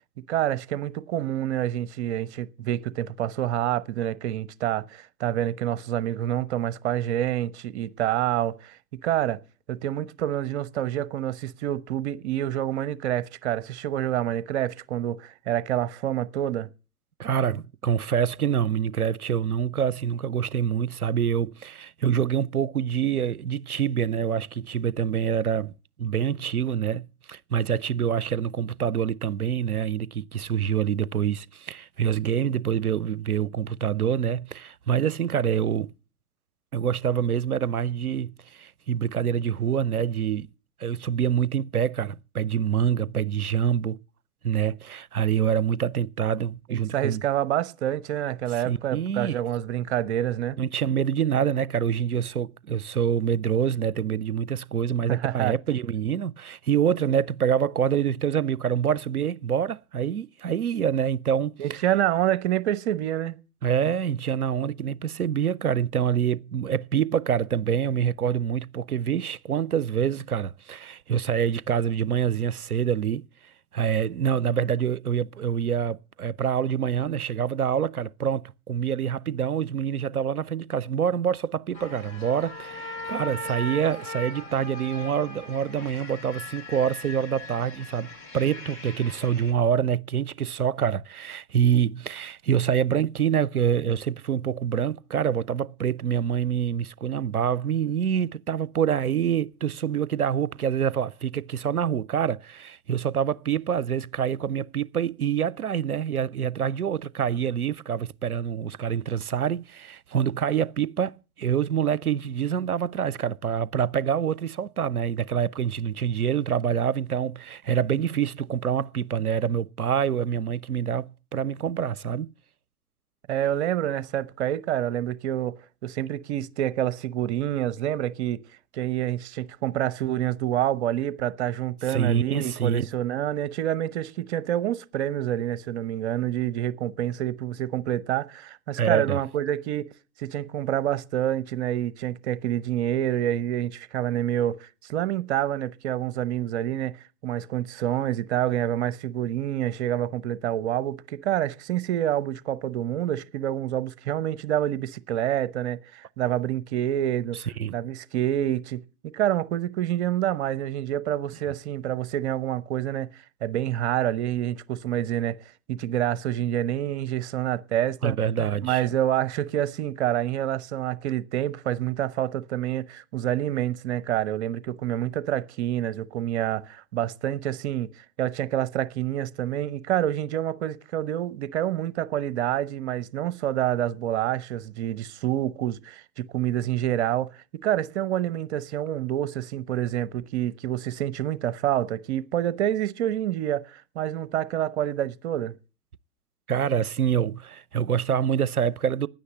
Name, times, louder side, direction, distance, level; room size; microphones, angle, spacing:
voice 1, 0.3-8.8 9.0-9.4 9.7-16.7 46.7-50.6 55.1-55.6 61.6-63.4 123.3-128.4 128.7-139.9 140.2-147.0 147.2-157.4 157.7-165.4 165.7-195.6, right 12 dB, 50° right, 0.9 m, -27 dB
voice 2, 17.2-25.7 26.0-35.9 36.7-40.5 40.8-44.0 44.4-47.2 48.5-49.4 50.6-61.8 63.6-73.2 73.7-88.1 88.3-122.3 131.9-132.9 138.8-139.2 157.3-157.7 168.0-168.8 196.5-199.1, right 8 dB, 85° right, 0.6 m, -26 dB
sound 1, 81.7-89.5, left 1 dB, 30° left, 3.9 m, -39 dB
10.5 x 9.6 x 7.7 m
figure-of-eight pair, 95°, 43 cm